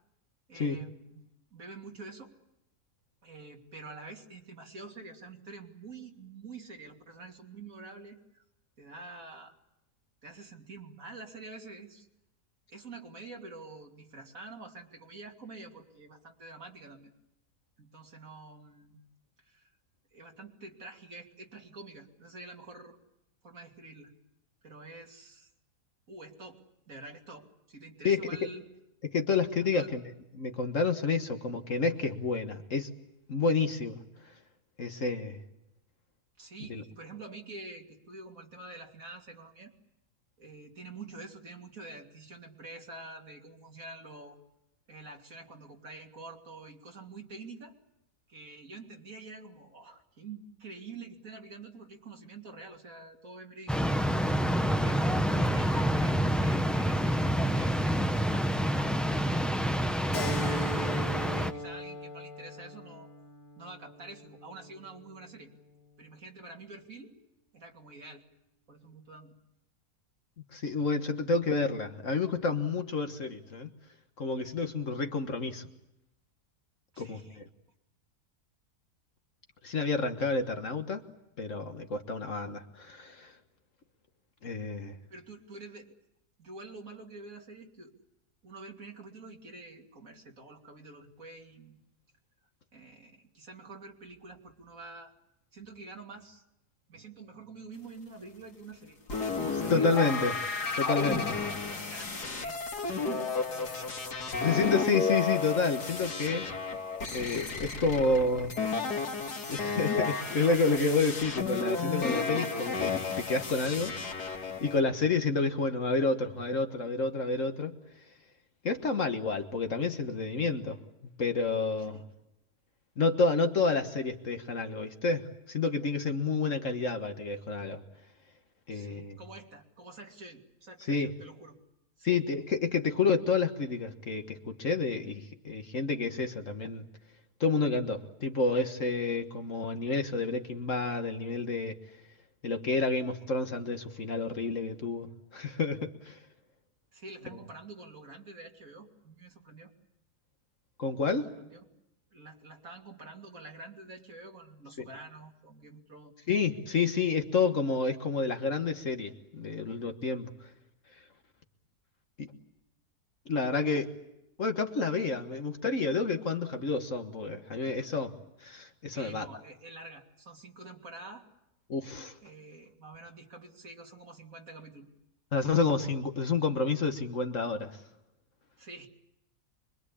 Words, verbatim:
Sí. eh, bebe mucho de eso, eh, pero a la vez es demasiado seria, o sea, es una historia muy, muy seria, los personajes son muy memorables, te da, te hace sentir mal la serie a veces, es, es una comedia pero disfrazada, ¿no? O sea, entre comillas es comedia porque es bastante dramática también, entonces no, es bastante trágica, es, es tragicómica, esa sería la mejor forma de describirla, pero es, uh, es top, de verdad que es top, si te Sí, es interesa que, es que, igual, es que todas las críticas que me, me contaron son eso, como que no es que es buena, es buenísima. Ese de sí, lo- y por ejemplo a mí que, que estudio como el tema de la finanza, economía, eh, tiene mucho de eso, tiene mucho de adquisición de empresas, de cómo funcionan los, eh, las acciones cuando compráis en corto y cosas muy técnicas que yo entendía y era como, oh, qué increíble que estén aplicando esto porque es conocimiento real, o sea, todo es verídico. Quizá alguien que no le interesa eso no, no va a captar eso, aún así es una muy buena serie, pero imagínate para mi perfil era como ideal, por eso me gustó tanto. sí, bueno, yo te- tengo que verla. A mí me cuesta mucho ver series, ¿eh? Como que siento que es un re compromiso. Como Sí. que recién había arrancado el Eternauta, pero me cuesta una banda. Eh, Pero tú, tú eres de... Yo igual lo malo que veo de la serie es que uno ve el primer capítulo y quiere comerse todos los capítulos después y eh, quizás es mejor ver películas porque uno va... Siento que gano más, me siento mejor conmigo mismo viendo una película que una serie. totalmente, totalmente. Me siento, sí, sí, sí, total. Siento que eh, es como. Es lo que, lo que vos decís, con la, siento con la peli como que te quedás con algo. Y con la serie siento que es bueno, a ver otro, a ver otro, a ver otro, a ver otro. Que no está mal igual, porque también es entretenimiento. Pero no, toda, no todas las series te dejan algo, ¿viste? Siento que tiene que ser muy buena calidad para que te quedes con algo. Sí, Eh, como esta, como Succession, Succession, te sí. lo juro. Sí, te- es que, es que te juro que todas las críticas que, que escuché de y, eh, gente que es esa también, todo el mundo encantó. Tipo, ese como a nivel eso de Breaking Bad, el nivel de, de lo que era Game of Thrones antes de su final horrible que tuvo. Sí, la están comparando con los grandes de H B O, a mí me sorprendió, ¿Con me cuál? sorprendió. La, la estaban comparando con las grandes de H B O, con Los Sí. Sopranos, con Game of Thrones. Sí, sí, sí, es todo como, es como de las grandes series del último tiempo. Y la verdad que, bueno, capaz la vea, me, me gustaría, tengo que ver cuántos capítulos son, porque a mí eso, eso me Sí, no, mata. es, es larga. Son cinco temporadas, Uf. eh, más o menos diez capítulos, sí, son como cincuenta capítulos. O sea, son como cincu- es un compromiso de cincuenta horas. Sí,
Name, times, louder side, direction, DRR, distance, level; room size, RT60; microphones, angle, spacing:
voice 1, 0.5-1.2 1.5-2.3 3.2-8.4 8.8-9.6 10.2-12.1 12.7-17.1 17.8-19.0 19.5-19.7 20.1-23.0 23.4-24.1 24.6-25.5 26.1-26.6 26.9-28.6 29.6-29.9 36.4-39.7 40.4-44.4 44.9-47.7 48.3-54.1 54.4-59.5 60.0-63.1 63.6-65.5 66.0-67.2 67.5-68.2 68.7-69.4 76.9-77.4 85.1-85.9 86.4-87.9 88.4-91.8 92.7-95.1 95.5-96.4 96.9-100.1 100.9-103.9 106.5-106.8 121.8-122.0 128.7-131.5 132.0-132.2 146.9-149.7 151.1-151.7 152.1-156.2 168.9-171.2 172.2-174.9 175.6-175.7 178.6-178.9, right 3 dB, 55° right, 1 dB, 3.2 m, -47 dB
voice 2, 28.0-28.5 29.0-30.0 30.3-32.9 33.3-34.0 34.8-35.4 36.7-36.8 70.5-73.7 74.2-75.7 77.0-77.4 79.6-81.0 81.4-83.3 84.4-85.0 99.7-100.4 100.8-101.4 104.4-106.4 107.1-108.5 109.5-117.8 118.6-120.8 121.2-122.0 123.0-127.8 128.7-129.2 130.9-131.1 132.0-136.8 137.4-141.8 142.4-146.2 150.8-151.3 154.8-154.9 156.3-160.3 162.2-162.3 163.3-163.9 164.4-168.1 168.4-169.3 171.7-172.1 175.3-177.8, left 4 dB, 55° left, 7 dB, 1.7 m, -29 dB
sound 1, 53.7-61.5, equal, ahead, 0.5 m, -27 dB
Keyboard (musical), 60.1-65.3, equal, 70° left, 2.0 m, -40 dB
sound 2, 99.1-114.8, left 4 dB, 90° left, 2.7 m, -32 dB
25.0 x 23.0 x 8.4 m, 0.86 s
omnidirectional pair, 1.7 m